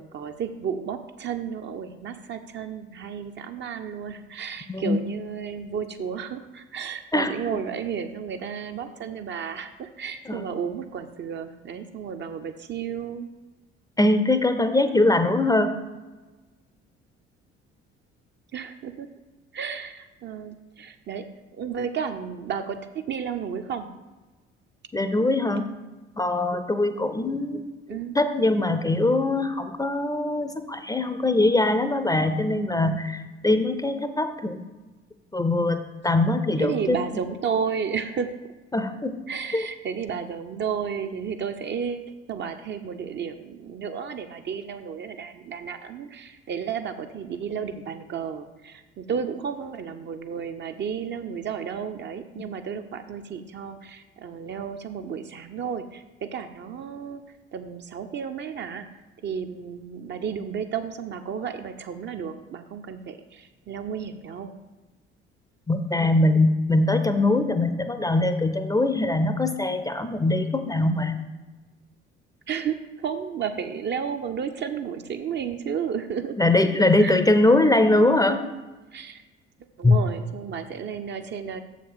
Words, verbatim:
có dịch vụ bóp chân nữa, ui massage chân hay dã man luôn. Kiểu Ừ. như vua chúa bà sẽ ngồi bãi biển xong người ta bóp chân cho bà Ờ. xong bà uống một quả dừa đấy, xong rồi bà ngồi bà chill. Ê, thế có cảm giác chữa lành quá hơn. Ờ, đấy, với cả bà có thích đi leo núi không? Lên núi hả? Ờ, tôi cũng Ừ. thích nhưng mà kiểu không có sức khỏe, không có dễ dãi lắm á bà, cho nên là đi mấy cái thấp thấp thì vừa vừa tầm á thì Thế được thì chứ. bà giống tôi. Thế thì bà giống tôi, thế thì tôi sẽ cho bà thêm một địa điểm nữa để bà đi leo núi ở Đà, Đà Nẵng. Đấy là bà có thể đi, đi leo đỉnh Bàn Cờ. Tôi cũng không phải là một người mà đi leo núi giỏi đâu đấy, nhưng mà tôi được bạn tôi chỉ cho ờ, leo trong một buổi sáng thôi. Với cả nó tầm sáu ki lô mét à, thì bà đi đường bê tông xong bà có gậy bà chống là được, bà không cần phải leo nguy hiểm đâu. Là mình mình tới chân núi là mình sẽ bắt đầu leo từ chân núi hay là nó có xe chở mình đi khúc nào không bà? Không, bà phải leo bằng đôi chân của chính mình chứ. Là đi là đi từ chân núi lên luôn hả? Đúng rồi, xong bà sẽ lên ờ, trên ờ,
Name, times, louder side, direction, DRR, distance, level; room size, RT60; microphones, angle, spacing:
voice 1, 0.0-13.3 18.5-19.1 19.5-21.3 21.5-23.9 27.9-28.2 36.6-38.3 39.3-57.2 57.5-58.9 59.2-64.5 72.5-76.3 77.0-77.2 78.9-79.2 79.8-81.6, right 7 dB, 35° right, 7 dB, 0.5 m, -32 dB
voice 2, 4.7-5.0 7.1-7.3 10.3-10.5 14.0-15.7 24.9-25.7 26.2-27.7 28.1-34.6 35.3-37.0 38.7-39.2 39.5-39.6 65.7-71.2 76.4-78.4 79.8-80.0, left 2 dB, 10° left, 9 dB, 0.5 m, -22 dB
7.0 x 4.9 x 5.5 m, 1.2 s
figure-of-eight pair, 50°, 33 cm